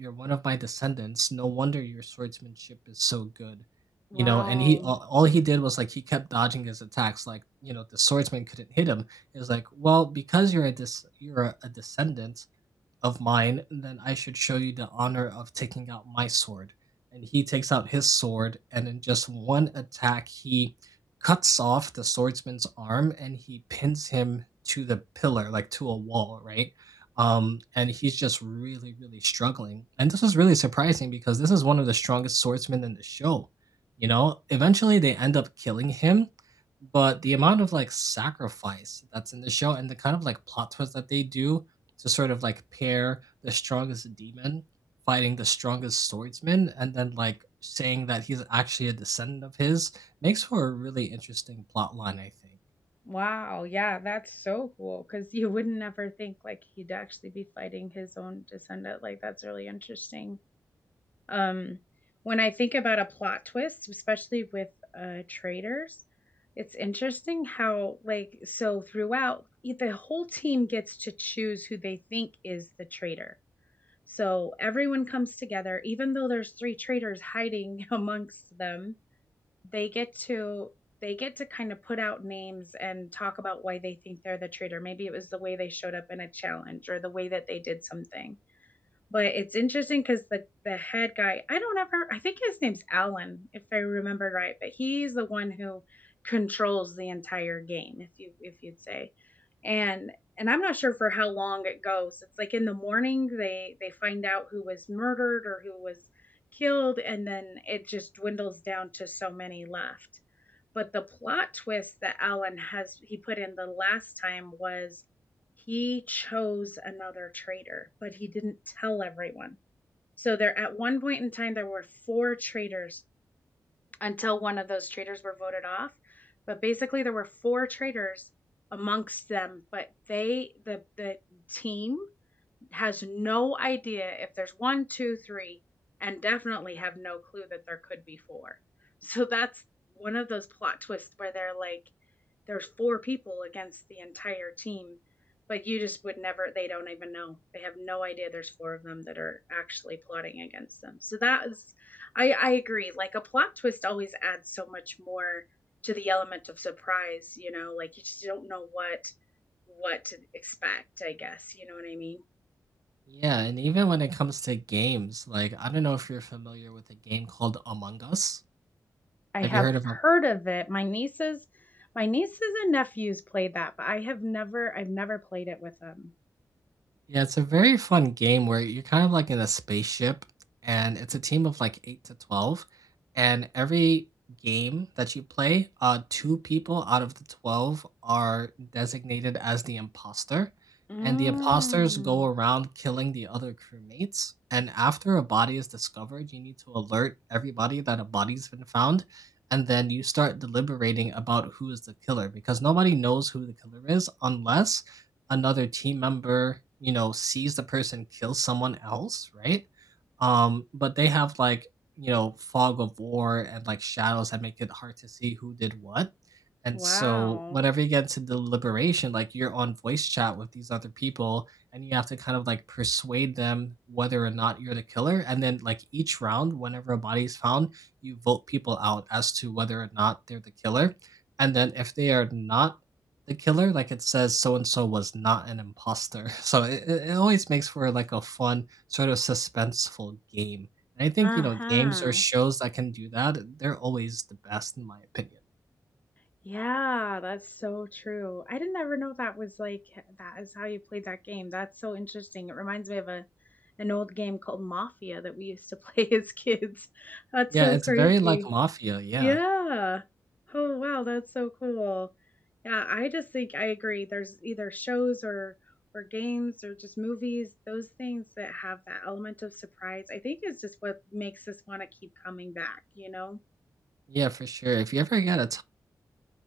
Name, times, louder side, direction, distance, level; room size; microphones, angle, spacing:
voice 1, 0.0-2.7 2.9-3.6 4.1-12.4 13.0-16.7 17.1-20.7 21.2-33.5 34.0-36.3 36.9-41.6 42.0-43.2 43.4-44.6 45.1-47.4 47.6-52.3 163.1-168.4 169.4-169.9 177.1-180.2 180.6-182.0 182.3-182.6 183.2-184.0 184.4-187.1 187.4-190.5 191.0-201.8 202.1-205.0 205.3-209.6 210.2-211.7 212.0-216.1 216.6-221.4 221.7-230.9 231.4-232.7 233.3-238.6 238.9-240.7 241.0-245.3 257.5-259.3 274.1-275.6, right 5 dB, 55° right, 0.4 m, -27 dB
voice 2, 4.1-4.9 53.1-60.4 61.3-61.8 62.2-64.7 64.9-66.0 66.6-73.3 74.1-79.0 79.7-80.7 81.0-88.4 89.1-95.8 96.2-99.1 99.6-106.0 106.5-110.0 110.7-115.0 115.7-119.6 120.2-123.0 124.0-125.9 126.2-128.3 128.7-131.2 131.5-132.1 132.7-135.6 136.0-138.6 139.0-139.5 140.0-141.8 142.5-145.0 145.5-155.4 155.8-159.1 159.7-162.2 169.3-171.4 171.9-176.1 190.9-192.3 216.7-217.6 241.2-242.2 246.4-253.2 253.8-258.5 259.2-260.1 260.5-262.1 262.6-265.5 265.9-271.9 272.2-273.4, left 2 dB, 25° left, 0.6 m, -32 dB
4.3 x 2.8 x 3.5 m
cardioid pair, 50°, 7 cm